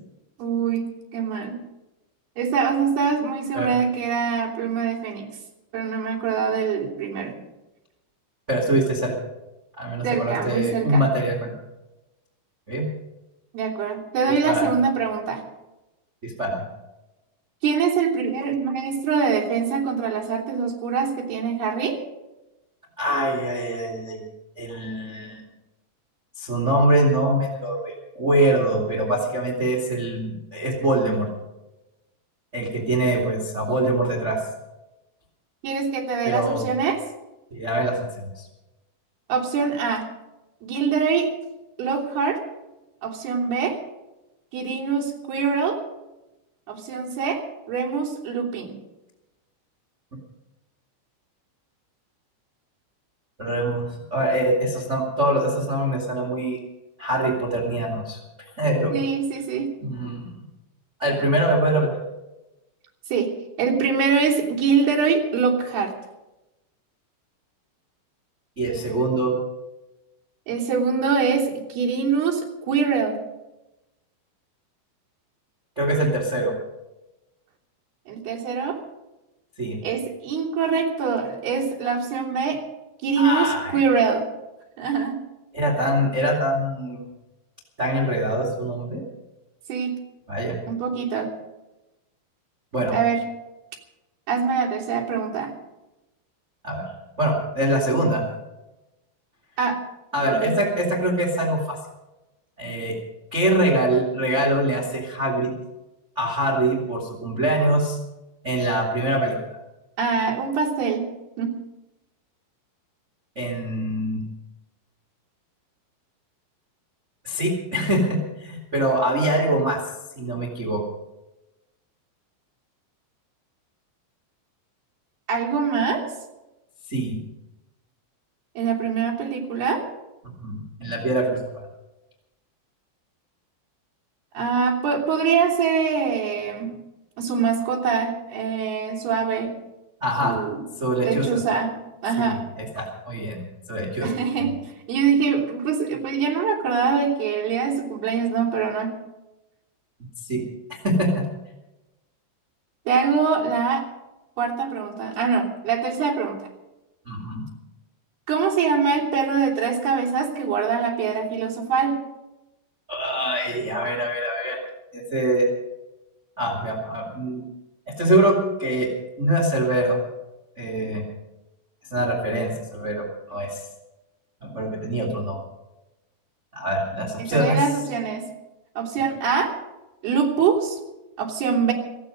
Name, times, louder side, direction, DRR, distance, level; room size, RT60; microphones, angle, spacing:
voice 1, 0.4-1.6 2.4-5.3 5.7-7.4 10.0-11.1 13.5-15.4 17.6-22.0 35.6-37.0 39.3-40.0 40.6-41.3 41.8-42.4 43.0-43.8 44.5-45.8 46.7-47.4 47.7-48.8 58.9-59.7 63.1-63.3 63.6-65.9 70.5-73.2 78.1-78.8 79.8-82.6 83.0-84.3 84.8-85.2 89.7-90.0 90.7-91.3 92.9-93.2 94.3-95.5 99.6-99.8 100.2-100.5 110.0-111.1 111.4-111.6 125.3-126.0 128.6-129.8 134.3-136.8 137.2-139.6 140.2-140.6 141.0-142.4 144.0-144.6 144.9-149.0 152.9-153.8 154.4-156.4 158.3-162.0 177.2-178.3 178.8-179.5 180.0-180.8 181.2-181.7, right 6 dB, 60° right, -2 dB, 5.0 m, -24 dB
voice 2, 8.5-9.1 9.8-11.5 12.7-12.8 14.5-14.7 16.2-16.6 23.0-24.2 24.6-25.4 26.4-31.3 32.5-34.4 36.2-36.6 37.5-38.4 53.4-56.6 57.0-58.2 58.6-59.0 59.8-60.3 61.0-62.0 68.6-69.4 75.7-76.5 79.6-79.8 83.2-83.7 85.5-87.0 87.8-89.0 90.3-90.6 92.7-93.0 96.6-96.8 97.2-98.2 100.1-101.8 102.6-103.0 103.3-105.5 106.1-108.0 108.4-109.4 113.3-114.2 117.2-119.8 120.1-120.8 126.9-127.2 130.4-131.6 140.0-140.4 140.8-141.4 142.2-143.4 143.7-144.1 144.4-144.5 150.3-150.4 150.8-151.2 157.0-157.4 162.9-164.6 164.9-165.5 166.4-167.4 168.0-168.9 169.2-170.0 170.6-171.0 171.9-173.6 174.4-175.4 176.5-177.6, right 1 dB, 25° right, 1 dB, 1.7 m, -23 dB
18.5 x 15.0 x 5.3 m, 0.98 s
omnidirectional pair, 5.3 m